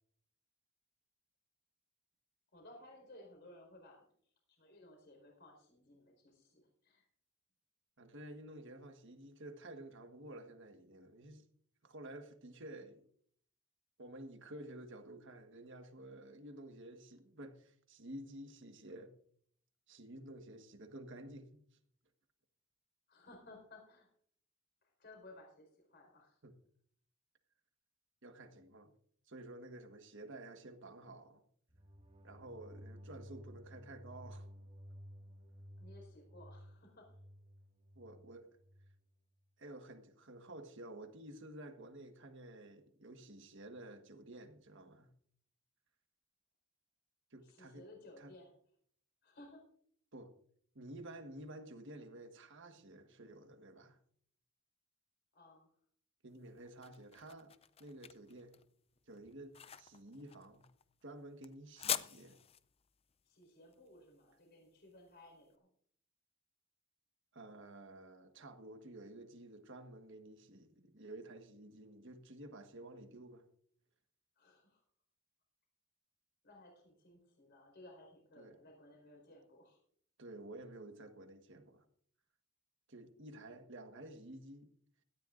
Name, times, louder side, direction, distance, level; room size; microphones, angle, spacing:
voice 1, 2.5-4.1 4.5-7.1 23.1-24.1 25.0-26.4 35.8-37.2 47.4-48.5 49.2-49.6 55.3-55.7 63.2-65.7 74.4-74.8 76.4-79.8, left 1 dB, 50° left, 4.6 m, -58 dB
voice 2, 8.0-11.4 11.8-13.1 14.0-19.1 19.9-21.6 26.4-26.5 28.2-28.9 29.3-31.4 32.2-34.5 37.9-38.5 39.6-45.1 47.3-47.8 48.2-48.3 50.1-50.3 50.7-54.0 56.2-58.6 59.1-60.7 61.0-62.4 67.3-73.4 78.4-78.6 80.2-81.8 82.9-84.7, right 1 dB, 55° right, 1.4 m, -52 dB
sound 1, 31.7-39.0, equal, 30° right, 1.9 m, -54 dB
sound 2, 56.3-65.3, left 9 dB, 25° left, 0.5 m, -45 dB
17.0 x 13.5 x 2.5 m
head